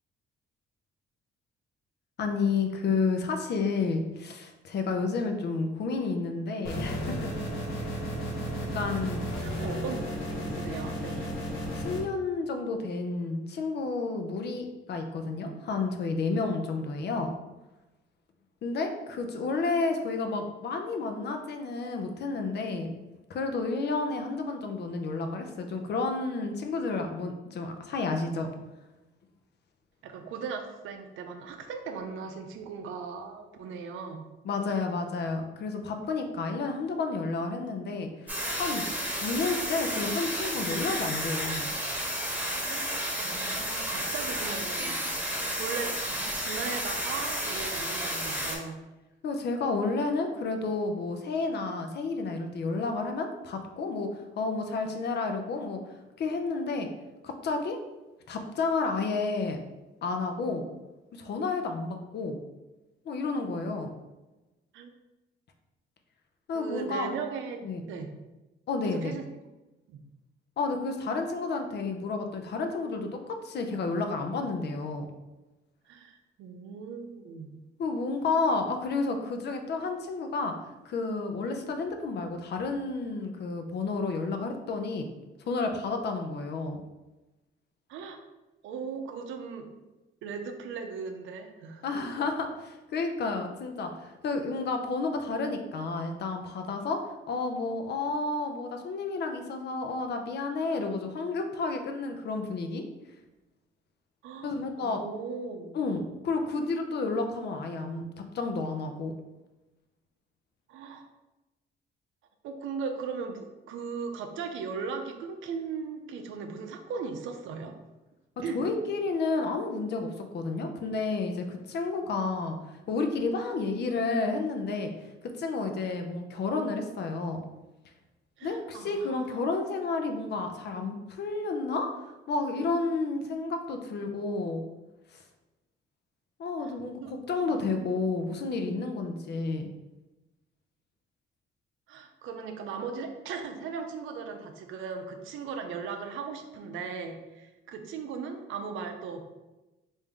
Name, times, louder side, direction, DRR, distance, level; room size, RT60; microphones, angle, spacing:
voice 1, 2.2-7.3 7.8-8.0 8.7-9.3 11.7-17.3 18.6-22.9 23.3-28.5 34.4-38.8 39.2-41.8 49.2-54.1 54.4-55.8 56.2-56.9 57.2-57.8 58.3-59.6 60.0-60.7 61.1-62.4 63.1-63.9 66.5-67.1 67.6-67.8 68.7-69.1 70.6-75.1 77.8-80.5 80.8-85.1 85.5-86.8 91.8-97.0 97.3-102.9 104.4-105.0 105.7-108.0 108.3-109.2 118.5-122.6 122.9-124.9 125.4-127.4 128.4-131.9 132.3-134.6 136.4-139.7, left 3 dB, 55° left, 5 dB, 0.5 m, -31 dB
sound 1, 6.6-12.0, equal, 80° left, 1.0 m, -33 dB
voice 2, 9.4-11.3 30.0-34.3 42.7-45.0 45.6-48.8 64.7-64.9 66.5-68.1 68.8-69.2 69.9-70.0 75.9-77.6 87.9-88.2 88.6-89.7 90.2-91.9 104.2-104.5 104.7-105.8 110.7-111.1 112.4-117.7 118.4-118.6 128.4-129.4 136.6-137.1 137.5-138.1 141.9-149.2, right 5 dB, 85° right, 5 dB, 0.5 m, -38 dB
sound 2, 38.3-48.6, equal, 10° right, 1.0 m, -32 dB
3.3 x 2.6 x 3.6 m, 1.1 s
cardioid pair, 90°, 20 cm